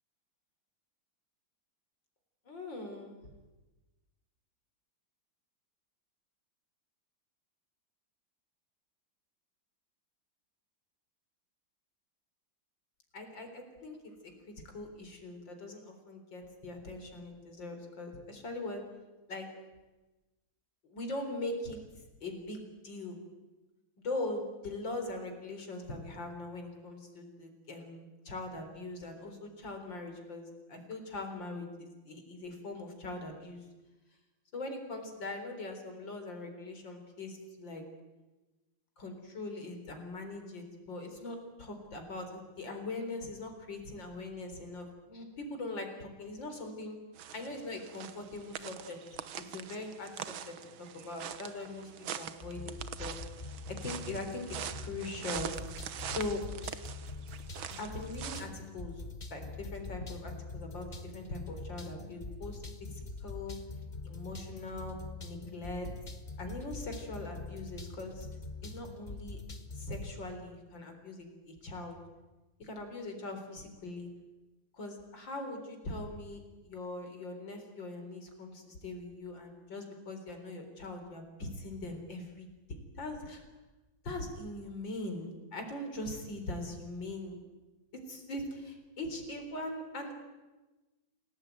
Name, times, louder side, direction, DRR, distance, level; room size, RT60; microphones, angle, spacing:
voice 1, 2.5-3.2 13.1-18.8 19.3-19.5 20.8-23.2 24.0-33.6 34.5-37.8 39.0-47.0 47.3-49.0 49.4-50.5 51.0-51.9 52.2-55.5 56.0-56.4 57.8-59.0 59.3-63.6 64.0-65.9 66.4-68.3 68.6-69.4 69.7-72.0 72.6-74.1 74.7-82.5 83.0-83.4 84.0-87.4 88.1-90.1, left 2 dB, 70° left, 5 dB, 4.6 m, -41 dB
sound 1, 47.2-58.5, right 9 dB, 85° right, 1.9 m, -44 dB
sound 2, 52.4-70.1, left 3 dB, 25° left, 1.5 m, -44 dB
27.5 x 18.0 x 9.3 m, 1.2 s
omnidirectional pair, 2.1 m